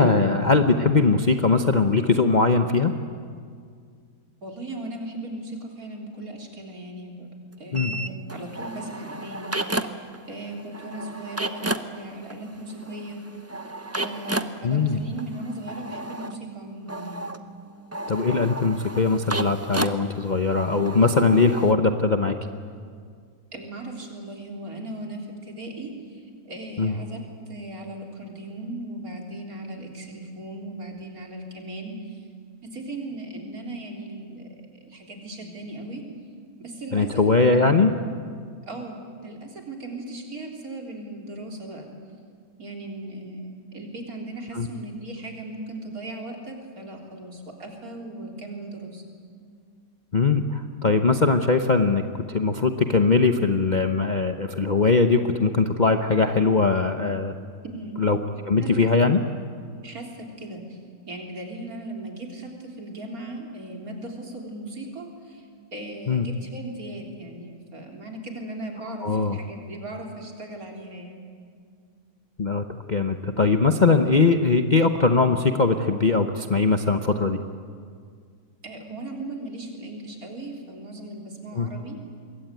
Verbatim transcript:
هل بتحبي الموسيقى مثلًا وليكِ ذوق معيّن فيها؟ والله هو أنا باحب الموسيقى فعلًا بكل أشكالها يعني ب إمم. آآ على طول باسمع أغاني، آآ كنت وأنا صغيرة باتفرّج على آلات موسيقية، فأنا إمم. بتلاقيني من وأنا صغيرة باحب الموسيقى عمومًا يعني. طب إيه الآلات الموسيقية مثلًا اللي لعبتِ عليها وأنتِ صغيرة، أو مثلًا ليه الحوار ده ابتدى معاكِ؟ ما أعرفش والله هو أنا وأنا في ابتدائي آآ إمم. عزفت على الأكورديون وبعدين على الإكسليفون وبعدين على الكمان، حسيت إن إن أنا يعني ال الحاجات دي شدّاني أوي، بس كانت للأسف هواية ما يعني؟ آه، للأسف ما كمّلتش فيها بسبب الدراسة بقى، يعني إن البيت عندنا حسّوا إمم. إن دي حاجة ممكن تضيّع وقتك، فلأ خلاص وقّفها وكمّل دراسة. إمم. طيب مثلًا شايفة إنِّك كنتِ المفروض تكمّلي في ال م في الهواية دي وكنتِ ممكن تطلعي بحاجة حلوة آآ إمم، لو كنتِ كمّلتِ أنا فيها يعني؟ حاسة بكده، يعني بدليل إن أنا لمّا جيت خدت في الجامعة آآ مادة خاصة بالموسيقى، آآ جِبت إمم. فيها امتياز يعني، فمعنى كده إن أنا باعرف في الحاجات آه. دي، باعرف أشتغل عليها يعني. آه، طب جامد. طيب مثلًا إيه إيه إيه أكتر نوع موسيقى بتحبيه أو بتسمعيه مثلًا الفترة دي؟ آآ هو أنا عمومًا ما ليش في الEnglish أوي، فمعظم اللي باسمعه إمم. عربي.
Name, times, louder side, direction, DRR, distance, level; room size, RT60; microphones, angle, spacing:
voice 1, 0.0-2.9 7.7-7.9 14.6-15.0 18.1-22.3 26.8-26.9 36.9-37.9 44.5-44.7 50.1-57.3 58.0-58.2 58.5-59.2 66.1-66.3 69.0-69.4 72.4-77.4 81.6-81.7, left 4 dB, 35° left, 5 dB, 0.8 m, -21 dB
voice 2, 4.4-7.3 7.6-9.9 10.3-13.2 14.0-17.3 23.5-32.2 32.7-34.5 34.8-36.0 36.6-37.8 38.0-38.1 38.7-41.9 42.6-49.0 57.6-58.0 58.6-59.0 59.8-60.8 61.1-65.5 65.7-71.2 78.6-82.0, right 1 dB, 55° right, 1 dB, 4.2 m, -37 dB
sound 1, 7.7-10.2 10.4-21.7, right 2 dB, 15° right, 0.5 m, -33 dB
25.5 x 22.5 x 9.2 m, 2.1 s
omnidirectional pair, 1.8 m